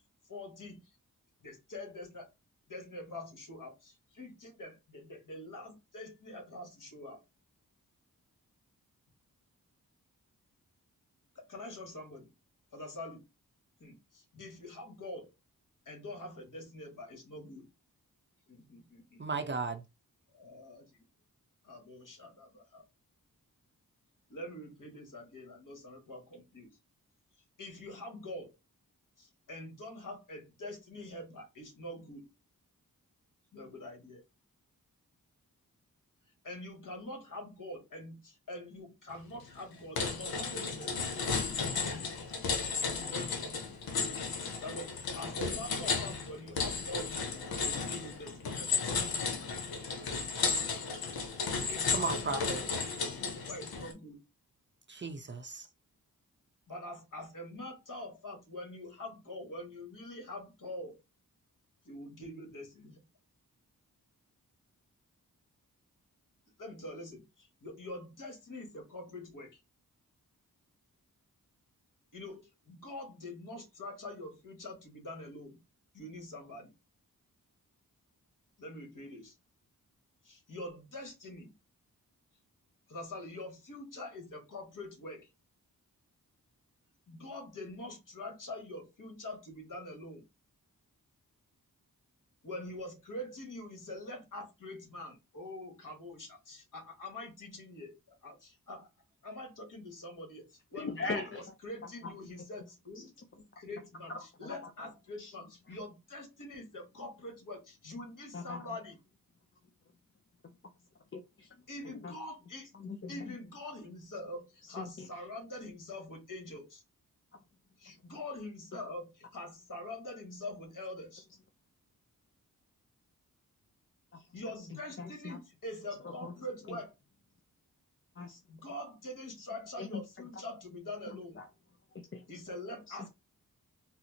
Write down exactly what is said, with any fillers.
forty, the third destiny, destiny helper to show up. fifty, the, the, the, the last destiny helper to show up. Can I show somebody? Pastor Sally, hmm. If you have God and don't have a destiny helper, it's not good. My God. Let me repeat this again. I know some people are confused. If you have God and don't have a destiny helper, it's not good. It's not a good idea. And you cannot have God and and you cannot have God and not have God. As a matter of fact, when you have God, come on, prophet. Jesus. But as, as a matter of fact, when you have God, when you really have God, He will give you destiny. Let me tell you, listen, your, your destiny is a corporate work. You know, God did not structure your future to be done alone. You need somebody. Let me repeat this. Your destiny, your future is a corporate work. God did not structure your future to be done alone. When He was creating you, He said, let us create man. Oh, Kabosha. Am I teaching here? Am I talking to somebody? When God was creating you, He said, create man. Let us create man. Your destiny is a corporate work. You need somebody. Even God, even God Himself has surrounded Himself with angels. God Himself has surrounded Himself with elders. Your destiny is a corporate work. God didn't structure your future to be done alone. He said, let us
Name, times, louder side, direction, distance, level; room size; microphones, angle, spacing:
voice 1, 0.3-0.8 1.4-2.3 2.7-7.2 11.3-12.3 12.7-13.2 13.8-15.3 15.8-17.7 18.5-19.3 20.3-21.0 21.6-22.8 24.3-26.8 27.6-28.5 29.2-32.2 33.5-34.2 36.4-41.2 44.6-47.1 47.6-49.0 51.7-54.2 56.7-61.0 61.8-63.0 66.6-69.6 72.1-75.6 75.9-76.7 78.6-79.3 80.2-81.5 82.9-85.3 87.1-90.2 92.4-98.9 99.2-104.1 104.4-109.0 111.7-112.7 113.1-116.8 117.8-121.2 124.2-126.9 128.5-131.4 132.3-133.1, left 1 dB, 60° left, 1.4 m, -45 dB
voice 2, 19.2-19.8 51.9-52.6 54.9-55.7, right 4 dB, 30° right, 0.6 m, -35 dB
sound 1, 39.4-39.6 40.0-53.9, left 5 dB, 85° left, 0.8 m, -34 dB
voice 3, 100.8-101.5 101.8-102.1 102.9-103.1 104.1-104.9 105.2-105.3 105.7-105.8 108.3-108.8 110.4-110.5 111.1-112.2 112.7-113.4 114.6-115.3 124.1-124.2 124.6-125.4 126.0-126.3 126.7-126.8 128.1-128.4 129.4-129.5 129.8-130.0 130.3-130.4 131.1-131.5 131.9-132.4 132.9-133.1, left 3 dB, 35° left, 0.5 m, -42 dB
4.1 x 2.0 x 2.8 m
cardioid pair, 50°, 36 cm